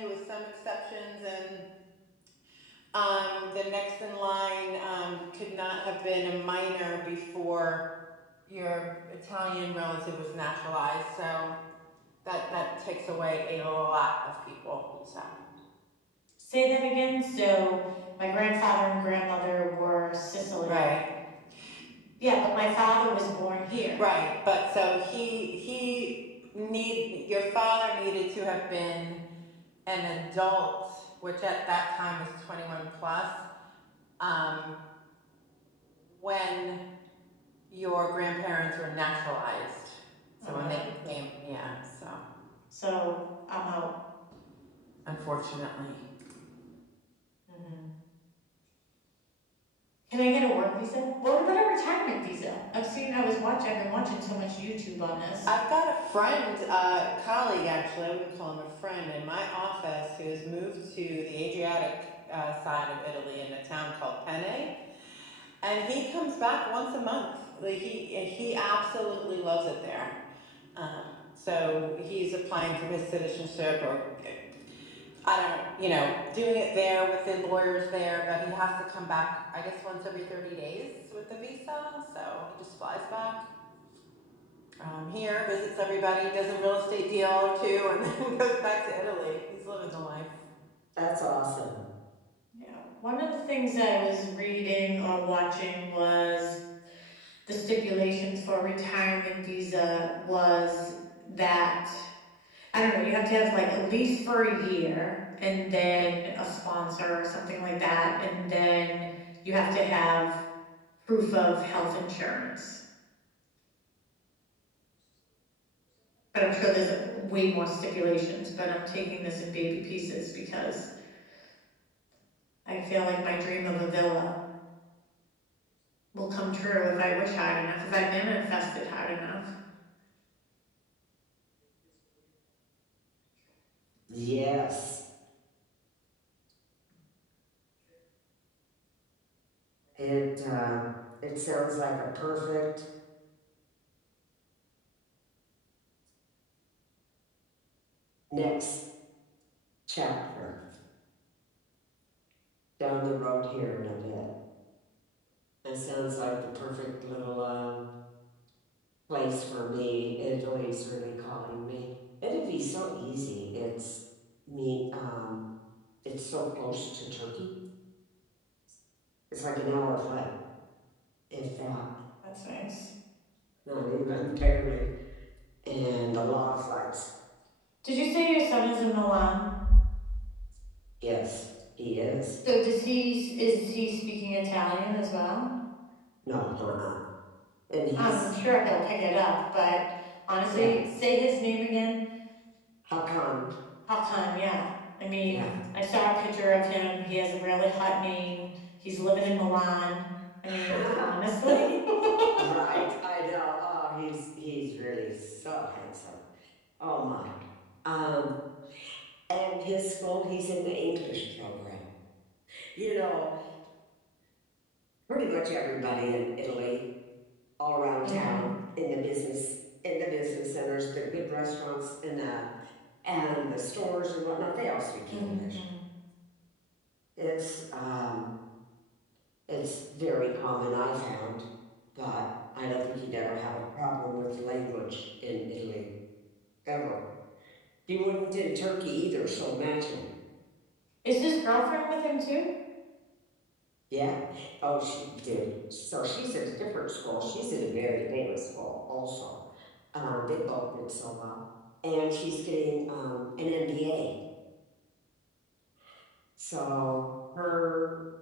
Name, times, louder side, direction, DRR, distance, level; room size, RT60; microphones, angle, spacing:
voice 1, 0.0-1.6 2.5-7.8 8.5-11.6 12.3-15.3 20.6-21.0 21.5-21.9 23.7-26.1 26.5-29.2 29.9-33.3 34.2-34.7 36.2-36.8 37.7-40.0 40.4-42.3 44.3-44.4 45.1-46.8 55.5-61.9 62.3-79.3 79.5-83.3 84.8-90.3, equal, 15° right, -2 dB, 0.3 m, -32 dB
voice 2, 16.5-17.8 18.2-20.9 22.2-24.0 40.4-40.9 42.7-43.2 43.5-43.9 47.5-47.9 50.1-55.5 92.5-96.6 96.9-101.0 101.2-102.1 102.5-109.1 109.4-110.4 111.1-112.8 116.3-120.9 121.3-121.4 122.7-124.3 126.1-129.5 172.2-172.9 177.8-179.5 182.4-185.5 187.9-192.0 193.9-194.7 195.0-198.5 198.8-200.0 200.4-201.8 202.0-202.5 218.0-218.4 225.1-225.8 241.0-242.5, right 1 dB, 65° left, -5 dB, 1.4 m, -28 dB
voice 3, 91.0-91.8 134.1-135.0 139.9-140.8 141.2-142.9 148.3-148.8 149.9-150.6 152.8-154.3 155.6-157.8 159.1-161.9 162.2-164.0 164.5-165.5 166.0-167.5 169.3-170.3 171.3-171.9 173.7-174.9 175.7-177.1 181.0-181.5 181.8-182.4 186.3-187.0 187.7-188.1 190.5-190.7 192.8-193.6 195.3-195.5 200.5-201.2 201.5-201.7 202.4-206.2 206.8-207.4 207.8-208.4 208.7-209.0 209.3-211.9 212.5-213.5 215.1-216.8 217.6-219.5 219.8-222.5 223.0-225.6 227.2-228.3 229.5-231.4 231.9-232.3 232.5-235.9 236.7-237.0 237.4-237.5 237.9-240.0 243.9-249.7 249.9-251.4 251.8-254.1 255.8-256.0 256.4-258.0, right 1 dB, 45° right, -2 dB, 0.7 m, -33 dB
sound 1, 174.4-175.4 175.7-175.8 179.0-181.0, equal, 25° left, 0.8 m, -27 dB
6.7 x 2.3 x 2.2 m, 1.2 s
head